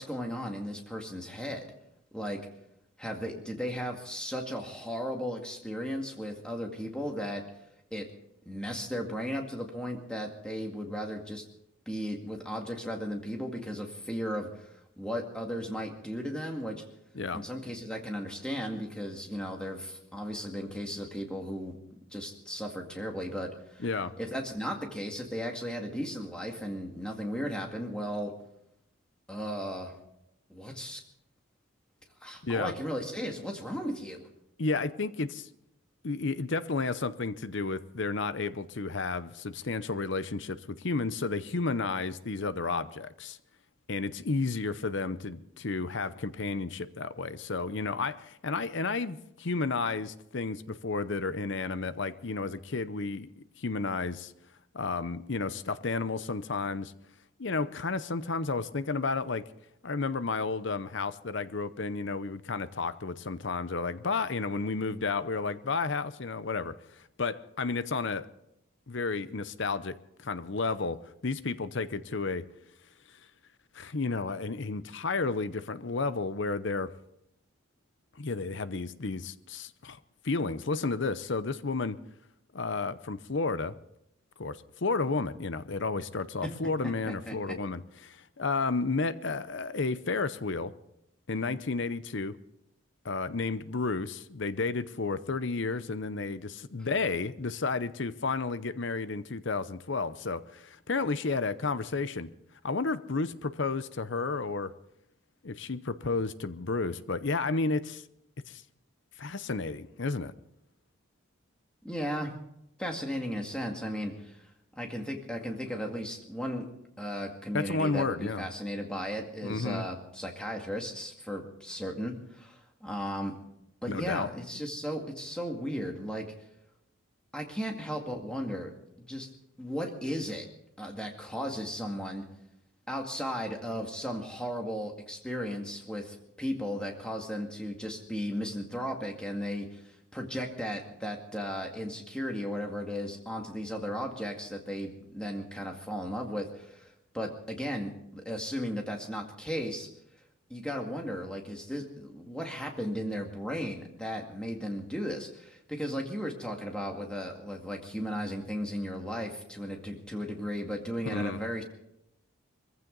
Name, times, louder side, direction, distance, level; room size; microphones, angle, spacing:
voice 1, 0.0-1.7 2.1-2.4 3.0-7.4 7.9-8.1 8.5-11.4 11.9-16.8 17.3-21.7 22.1-23.9 24.2-28.3 29.3-29.9 30.5-31.0 32.2-34.2 87.1-87.5 111.8-112.3 112.8-114.4 114.8-116.6 117.0-123.3 123.8-126.2 127.3-128.7 129.0-129.3 129.6-130.5 130.8-132.2 132.9-149.9 150.5-161.6, equal, 5° left, 2.1 m, -36 dB
voice 2, 23.8-24.2 32.4-32.7 34.6-35.5 36.0-43.4 43.9-53.3 53.6-54.3 54.7-56.9 57.4-59.4 59.8-68.3 68.9-72.5 73.7-76.9 78.2-80.0 80.2-82.0 82.5-83.8 84.4-90.7 91.3-92.4 93.0-102.3 102.6-104.7 105.4-108.0 108.5-108.6 109.2-110.3 117.5-118.4 119.4-119.8 123.9-124.3 161.1-161.4, left 3 dB, 60° left, 0.7 m, -32 dB
22.0 x 15.0 x 4.0 m
head